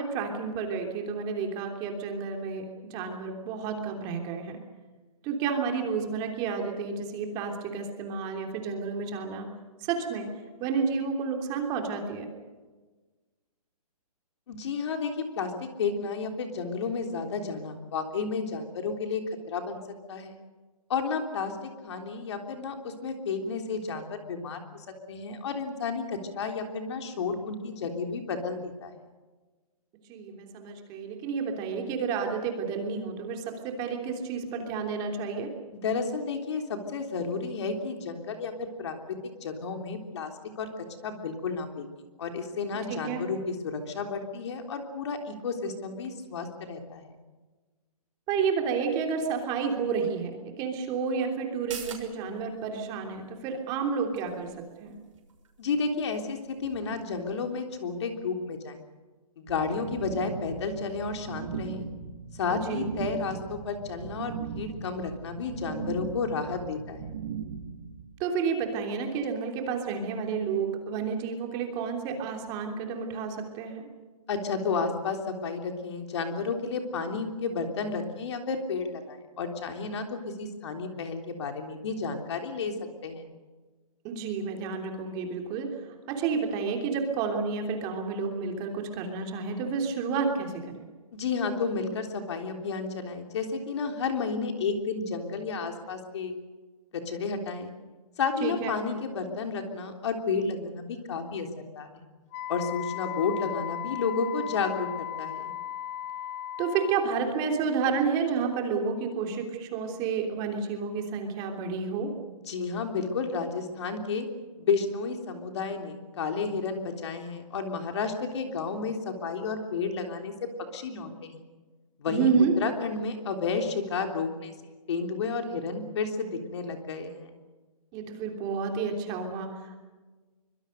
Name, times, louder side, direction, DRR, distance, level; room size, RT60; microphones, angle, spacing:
voice 1, 0.0-2.6 2.9-4.6 5.2-9.5 9.8-10.3 10.6-12.3 30.1-35.5 42.9-43.2 48.3-54.5 54.8-55.0 62.5-62.9 68.2-73.9 84.0-90.9 98.4-98.8 106.6-112.1 122.1-122.5 127.9-129.8, right 5 dB, 20° right, 3 dB, 3.2 m, -30 dB
voice 2, 14.5-15.5 15.8-19.2 19.5-19.8 20.1-20.4 20.9-21.5 21.8-29.0 35.7-39.0 39.2-40.7 41.0-41.9 42.2-47.1 55.6-58.8 59.4-61.9 62.4-67.1 74.3-82.7 83.0-83.2 91.1-96.4 96.9-97.7 98.2-102.1 102.5-105.5 112.5-114.3 114.6-121.4 122.0-122.3 122.6-127.3, left 4 dB, 45° left, 4 dB, 3.6 m, -32 dB
sound 1, 51.5-58.6 59.0-59.1, right 6 dB, 60° right, 6.0 m, -49 dB
sound 2, 59.5-68.0, right 6 dB, 40° right, 2.7 m, -38 dB
Wind instrument woodwind instrument, 102.3-107.1, left 11 dB, 25° left, 1.2 m, -36 dB
25.0 x 23.5 x 6.6 m, 1.3 s
hypercardioid pair, 160°, 19 cm